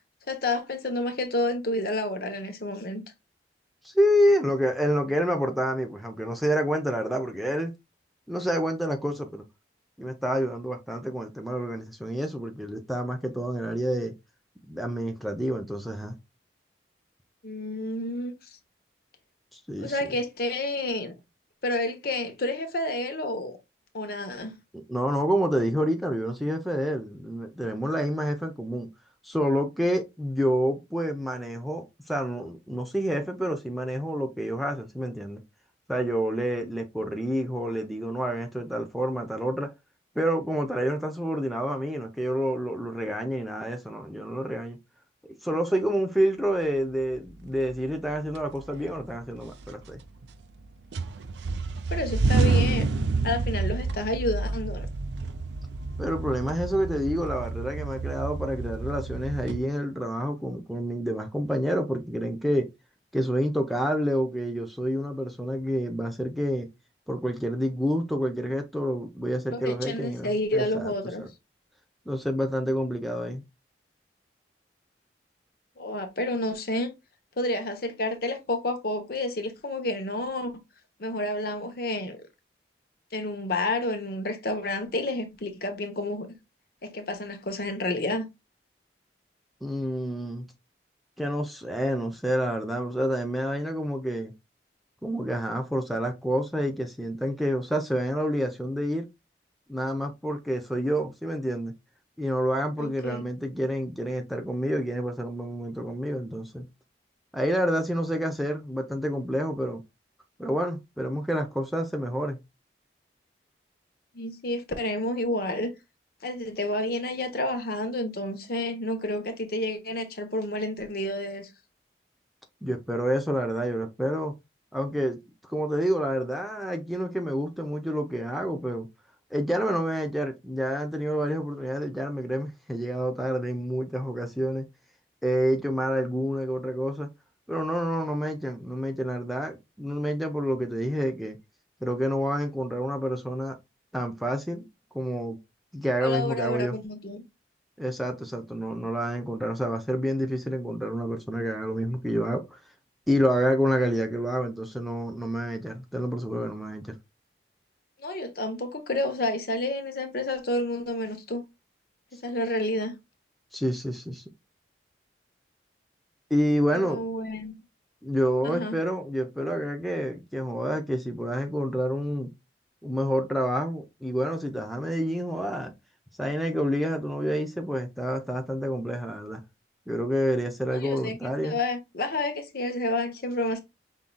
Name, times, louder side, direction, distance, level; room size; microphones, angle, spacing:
voice 1, 0.3-3.0 17.4-18.3 19.8-21.1 21.6-23.6 23.9-24.6 36.6-36.7 51.9-52.9 53.2-54.9 69.5-71.2 75.8-76.9 77.4-80.5 81.0-82.2 83.1-86.3 86.8-88.3 102.8-103.3 114.1-115.7 116.2-121.5 146.0-147.2 158.0-161.4 162.2-163.0 166.7-167.6 168.4-168.8 180.7-181.2 181.4-183.6, left 1 dB, 60° left, 0.9 m, -30 dB
voice 2, 3.8-7.7 8.3-9.4 10.0-14.1 14.7-16.2 19.7-19.9 24.7-28.9 29.2-35.4 35.9-39.7 40.2-44.8 45.4-50.0 56.0-62.7 63.1-66.7 67.1-70.9 71.2-71.3 72.1-73.4 89.6-90.5 91.2-94.3 95.0-99.1 99.7-101.7 102.2-106.7 107.3-109.8 110.4-112.4 122.6-124.3 124.7-125.2 125.5-128.9 129.3-134.7 135.2-137.1 137.5-141.4 141.8-143.6 143.9-144.7 144.9-145.4 145.7-146.8 147.8-152.6 153.1-156.9 163.5-164.2 166.3-167.0 168.0-172.3 172.8-175.7 176.2-179.4 179.9-181.6, equal, ahead, 0.6 m, -28 dB
sound 1, 47.7-47.8 48.4-49.1 49.5-50.6 50.9-59.6, right 3 dB, 80° right, 0.5 m, -29 dB
5.4 x 3.7 x 2.2 m
head